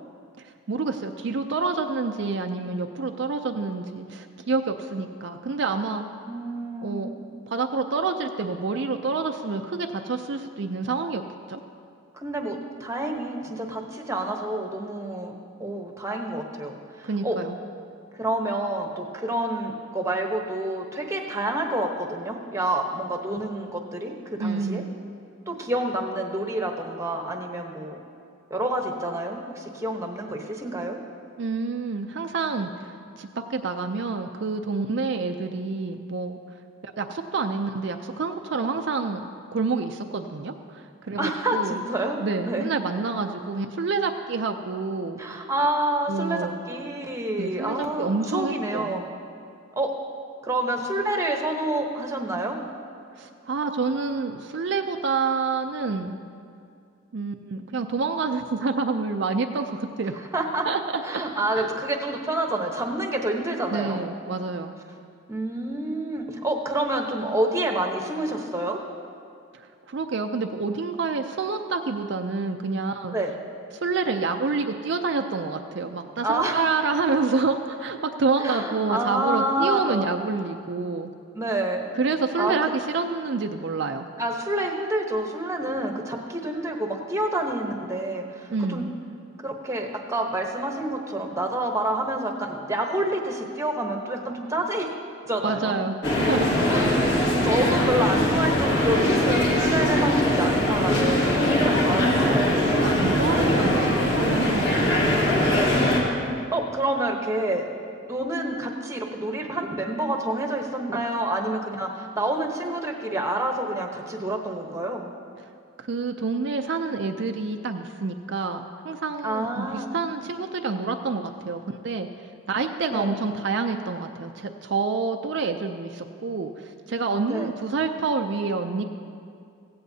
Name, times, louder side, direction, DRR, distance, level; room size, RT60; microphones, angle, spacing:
voice 1, 0.7-6.1 6.8-7.1 7.5-11.2 11.5-11.6 17.0-17.6 24.4-24.9 31.4-36.4 36.8-39.2 39.5-41.8 42.2-45.2 46.1-46.6 47.4-49.0 53.2-56.2 57.1-60.2 60.6-61.0 61.6-61.7 63.7-64.7 69.9-73.1 73.8-81.1 82.0-84.1 88.5-88.9 95.4-96.6 97.2-97.3 101.9-104.8 115.8-122.1 122.5-128.8, right 4 dB, 55° right, 5 dB, 0.4 m, -28 dB
voice 2, 6.3-7.1 12.1-15.3 15.6-17.4 18.1-24.1 24.4-24.8 25.5-28.0 28.5-31.0 41.2-42.2 42.4-42.7 45.2-49.1 49.8-49.9 50.4-52.6 60.1-60.7 61.0-64.0 65.3-68.8 73.1-73.3 76.2-76.6 78.4-80.1 81.3-81.8 82.4-82.5 84.2-88.8 89.4-94.9 95.2-95.8 96.7-102.7 105.7-107.7 108.1-115.1 119.2-119.9 122.9-123.1 127.2-127.5, right 1 dB, 15° right, 2 dB, 0.9 m, -28 dB
sound 1, 96.0-106.0, left 1 dB, 55° left, 2.0 m, -21 dB
16.5 x 15.5 x 2.8 m, 2.4 s
head